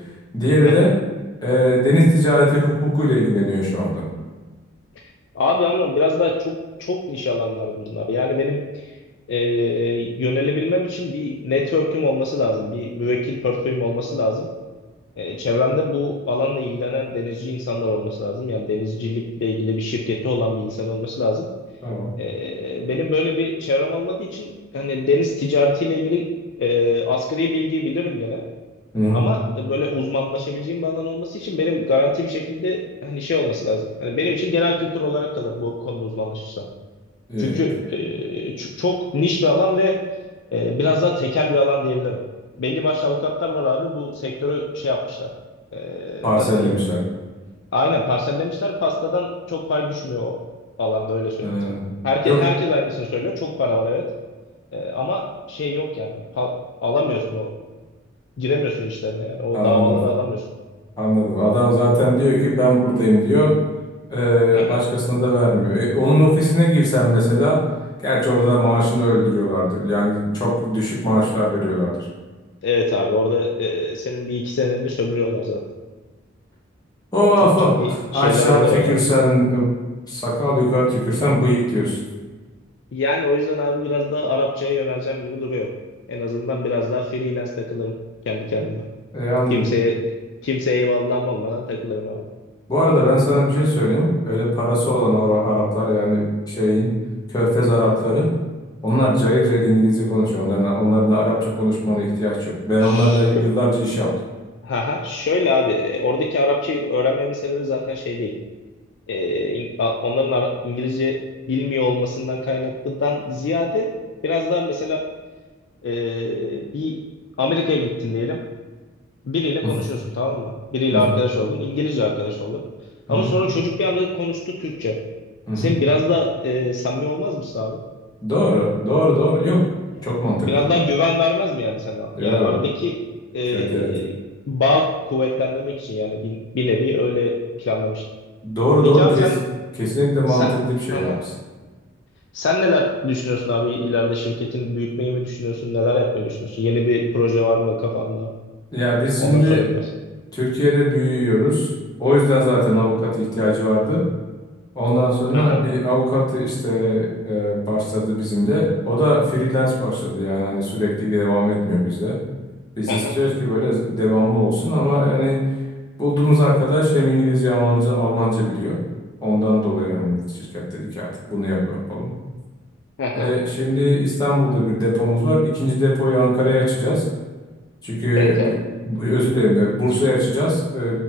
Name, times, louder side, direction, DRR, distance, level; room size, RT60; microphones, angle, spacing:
voice 1, 0.3-0.9 1.4-4.0 21.8-22.1 28.9-29.2 37.3-37.6 46.2-47.0 51.4-51.8 52.2-52.4 59.5-59.9 61.0-63.5 64.1-67.6 68.0-71.9 77.1-78.6 78.9-79.7 80.1-82.0 89.1-89.7 92.7-96.9 97.3-98.3 98.8-102.4 102.7-104.1 119.6-119.7 120.9-121.1 123.1-123.3 125.5-125.7 128.2-129.6 130.0-130.8 132.1-132.5 133.5-133.9 138.4-139.2 139.8-141.1 148.7-149.6 150.3-151.7 152.0-154.0 154.7-162.2 162.8-165.4 166.0-168.8 169.2-170.2 170.7-172.1 173.1-177.0 177.8-178.5 178.9-181.0, equal, 20° left, -6 dB, 1.1 m, -19 dB
voice 2, 5.3-6.5 6.8-8.6 9.3-14.5 15.2-21.5 22.2-26.3 26.6-28.4 29.1-36.7 37.4-40.0 40.5-42.2 42.6-45.3 45.7-46.7 47.7-50.4 50.8-51.8 52.0-54.0 54.7-56.5 56.8-57.5 58.4-60.4 64.5-64.8 72.6-75.6 77.4-77.5 77.8-79.0 82.9-85.7 86.1-87.9 88.3-88.8 89.5-90.1 90.4-92.2 102.8-103.4 104.6-108.3 109.1-111.2 111.5-113.9 114.2-115.0 115.8-117.0 117.4-118.4 119.3-122.6 123.1-125.0 125.5-127.8 130.4-133.0 133.3-134.1 134.5-138.0 138.8-139.3 140.3-140.5 140.9-141.2 142.3-148.3 149.2-149.8 155.3-155.6 162.9-163.1 173.0-173.3 178.2-178.6, left 2 dB, 55° left, 1 dB, 0.4 m, -22 dB
4.0 x 2.8 x 4.4 m, 1.3 s
head